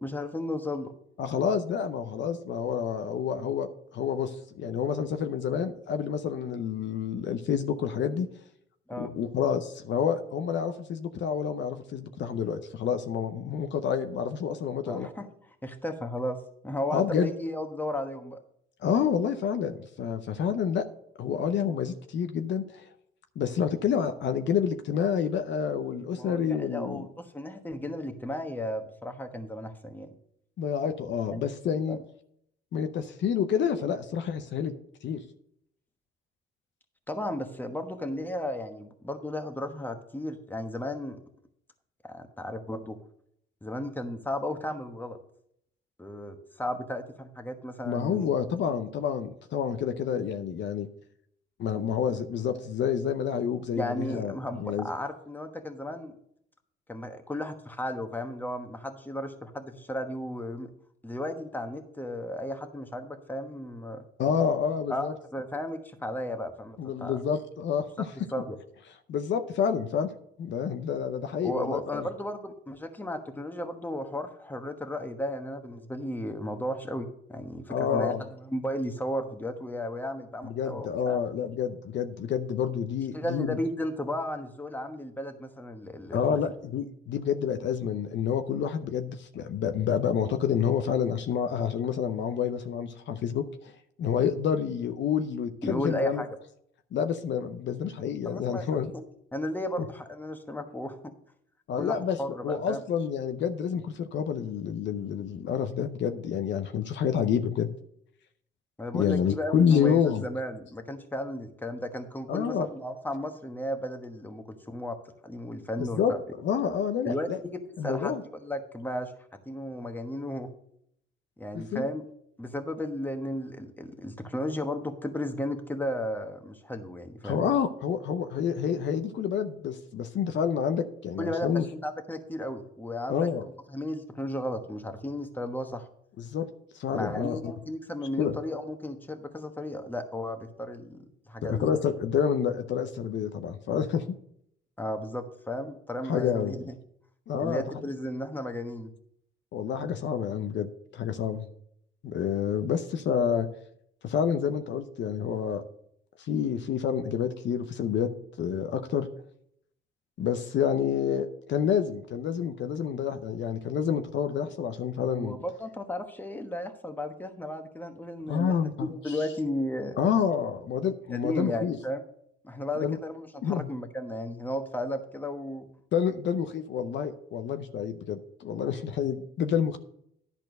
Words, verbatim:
مش عارفين نوصل له. اه خلاص بقى، ما هو خلاص، ما هو هو هو هو بص، يعني هو مثلا سافر من زمان قبل مثلا ال- الفيسبوك والحاجات دي، اه. و- وخلاص، فهو هم لا يعرفوا الفيسبوك بتاعه ولا هم يعرفوا الفيسبوك بتاعهم دلوقتي، فخلاص هم ممكن قطعين ما يعرفوش هو اصلا هو مات ولا لا. اختفى خلاص، هو اه حتى اللي يجي بجد. يقعد يدور عليهم بقى. اه والله فعلا، ف- ففعلا لا، هو اه ليها مميزات كتير جدا، بس لو هتتكلم عن عن الجانب الاجتماعي بقى ما هو والاسري لا، وال لو بص من ناحية الجانب الاجتماعي آه، بصراحة كان زمان أحسن يعني. ضياعته، اه يعني بس يعني من التسهيل وكده، فلا الصراحه هي سهلت كتير. طبعا، بس برضو كان ليها يعني برضو ليها أضرارها كتير يعني زمان. يعني أنت عارف برضو زمان كان صعب أوي تعمل غلط. آه، صعب تع- تفهم حاجات ما مثلا. هو طبعا طبعا طبعا كده كده يعني يعني ما, ما هو ز- بالظبط، زي زي ما لها عيوب زي ما يعني ليها ما- مميزات. عارف إن هو أنت كان زمان كان م- كل واحد في حاله، فاهم اللي هو ما حدش يقدر يشتم حد في الشارع دي. ودلوقتي أنت على النت آه، أي حد مش عاجبك، فاهم. اه اه اه بالظبط. انت فاهم، اكشف عليا بقى، فاهم انت بال- تع- بالظبط اه. صاحب الصالح. بالظبط فعلا فعلا، ده ده ده, ده حقيقي والله وانا فعلا. برضو برضو مشاكلي مع التكنولوجيا برضو حوار حرية الرأي ده. يعني انا بالنسبة لي موضوع وحش قوي، يعني فكرة ان اي اه حد معاه موبايل يصور فيديوهات ويع- ويعمل بقى محتوى بجد، وبتاع. اه لا بجد بجد بجد برضو دي المشكلة ان ده دي بيدي انطباع عن الذوق العام للبلد مثلا اللي اللي اه احنا لا، فيه. دي دي بجد بقت ازمه، ان إن هو كل واحد بجد في- بقى, بقى, بقى معتقد ان هو فعلا عشان مع عشان مثلا معاه موبايل مثلا عنده صفحه على الفيسبوك، ان هو يقدر يقول يقول ويتكلم اي ويعمل. حاجة بس. لا بس ما بس ده مش حقيقي يعني خلاص يعني ما هو انا ليا برضو حق ان انا اشتمك وكل آه لا واحد بس حر هو بقى، فاهم. اصلا يعني بجد لازم يكون في رقابه لل- لل- لل- للقرف ده بجد، يعني يعني احنا بنشوف حاجات عجيبه بجد. انا بقول لك يعني دي بقى كل من مميزات يوم. زمان، ما كانش فعلا الكلام ده. كان كان كل مثلا اه معروف عن مصر ان هي بلد ام كلثوم وعبد الحليم والفن ومش عارف بالظبط ايه. اه اه لا لا دلوقتي لا تيجي تسال حد الموضوع. يقول لك بقى شحاتين ومجانين، يعني بالظبط فاهم. بسبب ال... ان ال... ال... ال- التكنولوجيا برضو بتبرز جانب كده مش حلو، يعني هو فاهم. اه هو هو هي هي هي دي في كل بلد، بس بس انت فعلا عندك يعني كل بلد، عشان بس انت عندك كده كتير قوي، وعندك اه هم فاهمين التكنولوجيا غلط ومش عارفين يستغلوها صح. بالظبط فعلا مع اه ان اه ممكن يكسب من مليون مشكله. طريقه وممكن يتشير بكذا طريقه، لا هو بيختار الحاجه الطريقه ال... السل- دايما الطريقه السلبيه طبعا ف اه بالظبط، فاهم الطريقه حاجه اللي اللي اه هي ده حاجة. تبرز ان احنا مجانين. والله حاجه صعبه يعني بجد، حاجه صعبه. آه بس ف ففعلا زي ما انت قلت يعني هو في في فعلا ايجابيات كتير وفي سلبيات آه اكتر، بس يعني كان لازم كان لازم كان لازم ده يح- يعني كان لازم التطور ده يحصل عشان فعلا. وبرضه انت ما تعرفش ايه اللي هيحصل بعد كده. احنا بعد كده هنقول ان اللي احنا اه فيه ده دلوقتي اه ما هو ده ما هو ده قديم، يعني المخيف. فاهم. احنا بعد ده كده الم- تقريبا مش هنتحرك من مكاننا، يعني هنقعد في قلب كده و... ده ده المخيف والله، والله مش بعيد بجد، والله مش بعيد، ده ده المخيف.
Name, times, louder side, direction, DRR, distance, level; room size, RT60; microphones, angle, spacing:
voice 1, 0.0-0.9 8.9-9.1 14.9-15.3 15.6-16.4 16.6-18.4 26.2-30.1 31.3-31.5 31.9-32.0 37.1-41.2 42.0-43.0 43.6-45.2 46.0-48.2 53.7-56.1 56.9-60.7 61.0-64.0 64.9-67.2 68.0-68.1 68.3-68.6 71.4-81.2 83.1-86.4 95.6-96.3 98.2-99.0 99.3-101.1 101.8-102.8 108.8-115.0 115.2-116.2 117.0-119.1 119.5-120.5 121.4-122.0 122.4-127.5 131.2-133.3 133.7-135.8 136.9-141.7 144.8-146.7 147.4-148.9 165.1-170.0 171.1-172.0 172.4-175.7, left 1 dB, 10° left, 6 dB, 1.2 m, -34 dB
voice 2, 1.2-8.3 9.0-15.1 16.9-17.3 18.8-20.9 21.2-22.8 23.4-27.1 30.6-32.0 32.7-34.7 35.0-35.2 47.9-50.9 51.6-54.9 64.2-65.1 66.8-68.1 69.1-70.1 70.4-72.1 77.7-78.2 80.4-83.6 86.1-93.7 94.0-96.2 96.9-98.9 101.7-107.7 108.9-110.2 112.3-112.7 115.8-116.1 116.4-117.4 117.8-118.2 121.5-121.9 127.2-131.7 133.1-133.4 136.2-136.5 136.7-137.5 138.2-138.4 141.4-144.0 146.1-146.6 147.3-147.6 149.5-151.5 152.0-153.5 154.0-155.6 156.2-158.1 158.4-159.1 160.2-165.4 168.3-169.2 170.0-171.8 172.8-173.0 173.4-173.7 175.9-179.8, left 8 dB, 65° left, 8 dB, 0.7 m, -28 dB
10.5 x 4.4 x 6.4 m, 0.70 s
cardioid pair, 90°, 20 cm